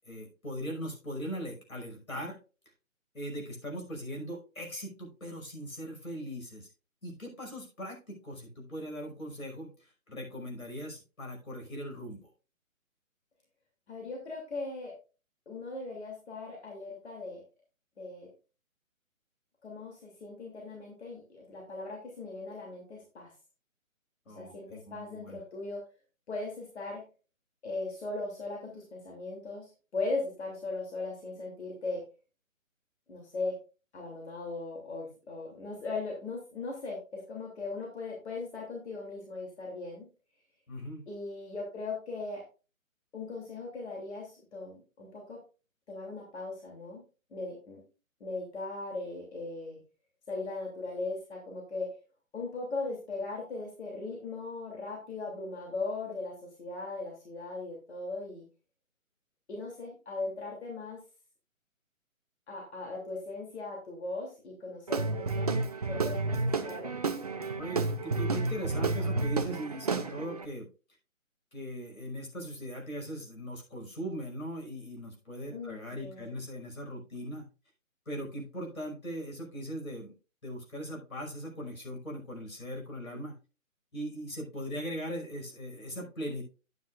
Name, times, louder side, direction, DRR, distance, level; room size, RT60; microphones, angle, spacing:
voice 1, 0.0-2.4 3.1-6.7 7.0-12.3 24.3-25.4 40.7-41.0 67.6-70.7 71.5-77.4 78.1-80.1 80.4-83.3 83.9-86.4, equal, 80° left, 0 dB, 5.5 m, -40 dB
voice 2, 13.9-14.9 15.5-17.4 18.0-18.3 19.6-23.3 24.3-25.8 26.3-27.0 27.6-32.0 33.1-33.6 33.9-40.1 41.1-42.4 43.1-45.4 45.9-47.0 47.3-47.8 48.2-49.8 50.3-51.9 52.3-58.5 59.5-61.0 62.5-65.6 65.8-66.9 75.5-76.3, left 3 dB, 50° left, -1 dB, 3.0 m, -38 dB
Guitar / Drum, 64.9-70.5, right 3 dB, 30° right, 0.5 m, -31 dB
11.0 x 9.5 x 2.5 m, 0.33 s
figure-of-eight pair, 145°, 41 cm